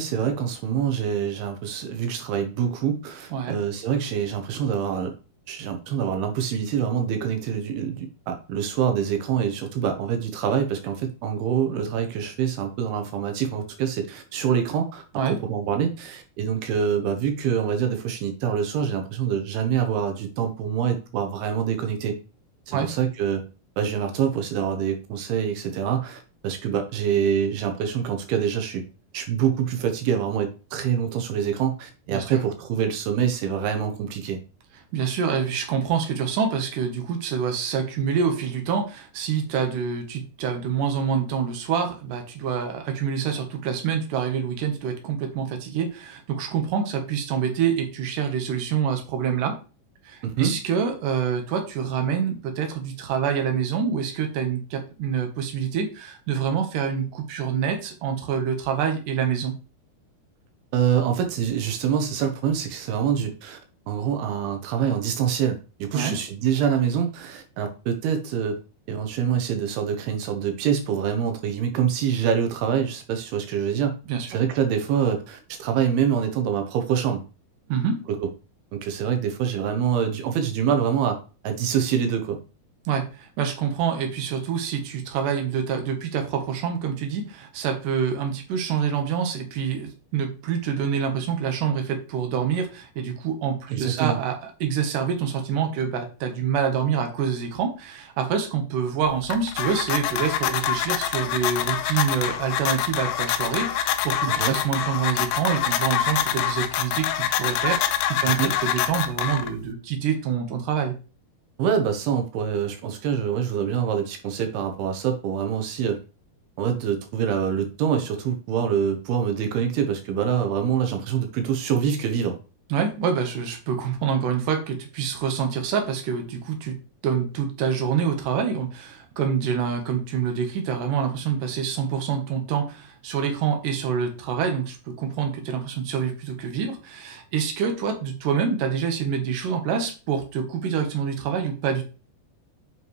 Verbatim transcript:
C'est vrai qu'en ce moment, j'ai j'ai l'impress vu que je travaille beaucoup, Ouais. heu, c'est vrai que j'ai j'ai l'impression d'avoir l j'ai l'impression d'avoir l'impossibilité vraiment de déconnecter le du du ah, le soir des écrans et surtout, bah, en fait, du travail parce qu'en fait, en gros, le travail que je fais, c'est un peu dans l'informatique, en tout cas, c'est sur l'écran, à Ouais. proprement parler et donc heu, bah, vu qu'on va dire, des fois, je finis tard le soir, j'ai l'impression de jamais avoir du temps pour moi et de pouvoir vraiment déconnecter. C'est pour Ouais. ça que, bah, je viens vers toi pour essayer d'avoir des conseils et cetera parce que, bah, j'ai j'ai l'impression qu'en tout cas, déjà, je suis je suis beaucoup plus fatigué à vraiment être très longtemps sur les écrans et Bien après sûr. pour trouver le sommeil, c'est vraiment compliqué. Bien sûr et puis je comprends ce que tu ressens parce que du coup ça doit s'accumuler au fil du temps. Si tu as de tu tu as de moins en moins de temps le soir, bah, tu dois accumuler ça sur toute la semaine, tu dois arriver le week-end, tu dois être complètement fatigué. Donc je comprends que ça puisse t'embêter et que tu cherches des solutions à ce problème-là. Mmh mh. Est-ce que, heu, toi tu ramènes peut-être du travail à la maison? Ou est-ce que tu as une cap une possibilité de vraiment faire une coupure nette entre le travail et la maison? Heu, en fait, c'est ju justement, c'est ça le problème, c'est que c'est vraiment du en gros, un travail en distanciel. Du coup, je Ouais. suis déjà à la maison. Alors peut-être, heu, éventuellement essayer de sorte de créer une sorte de pièce pour vraiment, entre guillemets, comme si j'allais au travail, je sais pas si tu vois ce que je veux dire? Bien C'est sûr. vrai que là, des fois, heu, je travaille même en étant dans ma propre chambre, Mmh mh. pour le coup. Donc heu, c'est vrai que des fois, j'ai vraiment, heu, du en fait, j'ai du mal vraiment à à dissocier les deux, quoi. Ouais, bah, je comprends et puis surtout si tu travailles de ta depuis ta propre chambre comme tu dis, ça peut un petit peu changer l'ambiance et puis ne plus te donner l'impression que la chambre est faite pour dormir et du coup, en plus de ça, Exactement. à exacerber ton sentiment que, bah, tu as du mal à dormir à cause des écrans. Après ce qu'on peut voir ensemble si tu veux, c'est peut-être réfléchir sur des routines, heu, alternatives à ta soirée pour que tu Ouais. passes moins de temps devant les écrans et puis voir ensemble peut-être des activités que tu pourrais faire qui Mmh permettraient de mh. te détendre, vraiment de de quitter ton ton travail. Ouais, bah, ça, on pourrait, heu, je pense en tout cas, je ouais, je voudrais bien avoir des petits conseils par rapport à ça pour vraiment aussi, heu, en fait, heu, trouver la le temps et surtout pouvoir le pouvoir me déconnecter parce que, bah, là, vraiment, là, j'ai l'impression de plutôt survivre que vivre. Ouais, ouais, bah, je je peux comprendre encore une fois que tu puisses ressentir ça parce que du coup, tu donnes toute ta journée au travail. On comme j'ai l'im comme tu me le décris, tu as vraiment l'impression de passer cent pour cent de ton temps sur l'écran et sur le travail, donc je peux comprendre que tu aies l'impression de survivre plutôt que vivre. Est-ce que toi, de toi-même, tu as déjà essayé de mettre des choses en place pour te couper directement du travail ou pas du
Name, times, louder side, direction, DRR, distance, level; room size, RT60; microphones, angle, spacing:
voice 1, 0.0-5.1 5.5-15.0 15.5-22.2 22.7-23.4 23.8-28.8 29.1-34.4 50.2-50.6 60.7-63.6 63.9-68.6 68.9-73.9 74.3-77.2 78.7-82.4 93.7-94.2 104.3-104.6 108.4-108.5 111.6-116.0 116.6-122.4, right 8 dB, 90° right, 6 dB, 3.0 m, -25 dB
voice 2, 32.1-32.4 34.9-49.6 50.0-59.5 65.9-66.2 74.1-74.3 77.7-78.0 82.9-110.9 122.7-126.8 127.0-141.8, right 7 dB, 65° right, 4 dB, 2.6 m, -26 dB
sound 1, 99.1-109.7, left 10 dB, 80° left, 2.5 m, -26 dB
7.2 x 5.5 x 3.2 m, 0.33 s
omnidirectional pair, 4.4 m